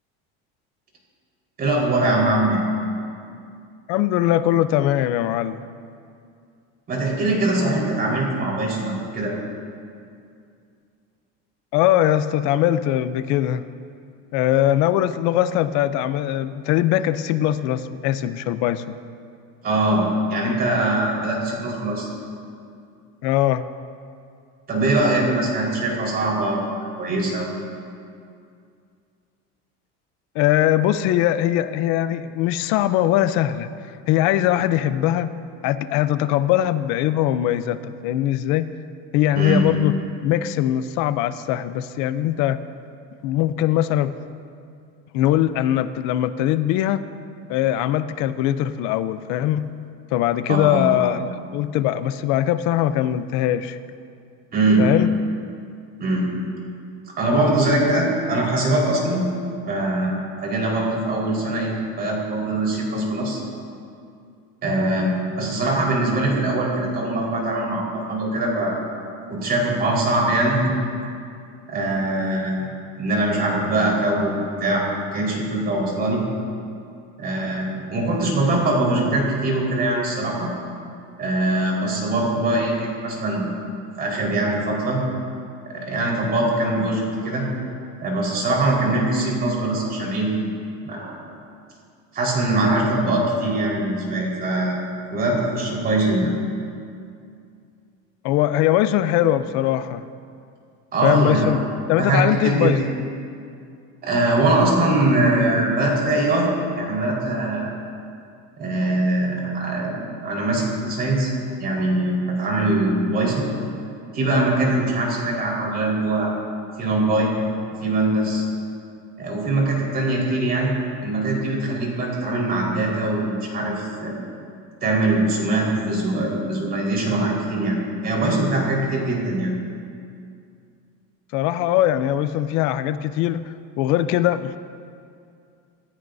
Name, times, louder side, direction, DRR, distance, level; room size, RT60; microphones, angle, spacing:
voice 1, 1.6-2.6 6.9-9.3 19.6-20.0 20.3-22.1 24.7-26.7 27.0-27.5 39.3-39.6 50.5-50.8 54.5-54.8 56.0-56.3 57.2-59.3 59.7-63.4 64.6-65.1 65.4-68.8 69.3-70.6 71.7-72.7 73.0-74.8 75.1-76.2 77.2-80.5 81.2-83.5 84.0-85.0 85.7-87.5 88.0-90.3 90.8-91.2 92.1-94.8 95.1-96.3 100.9-101.6 102.0-102.7 104.0-106.5 106.8-107.7 108.6-111.3 111.6-113.5 114.1-116.4 116.8-117.3 117.8-118.4 119.2-120.7 121.0-124.2 124.8-127.8 128.0-129.5, right 2 dB, 30° right, -3 dB, 4.7 m, -22 dB
voice 2, 3.9-5.6 11.7-13.6 14.3-19.0 23.2-23.6 30.3-33.7 34.1-35.3 35.6-38.7 39.1-42.6 43.2-44.1 45.1-47.0 47.5-49.7 50.1-53.8 54.8-55.1 98.2-100.0 101.0-101.6 101.9-102.8 131.3-134.6, left 12 dB, 65° left, 12 dB, 0.7 m, -21 dB
28.5 x 14.0 x 2.7 m, 2.4 s
cardioid pair, 160°, 30 cm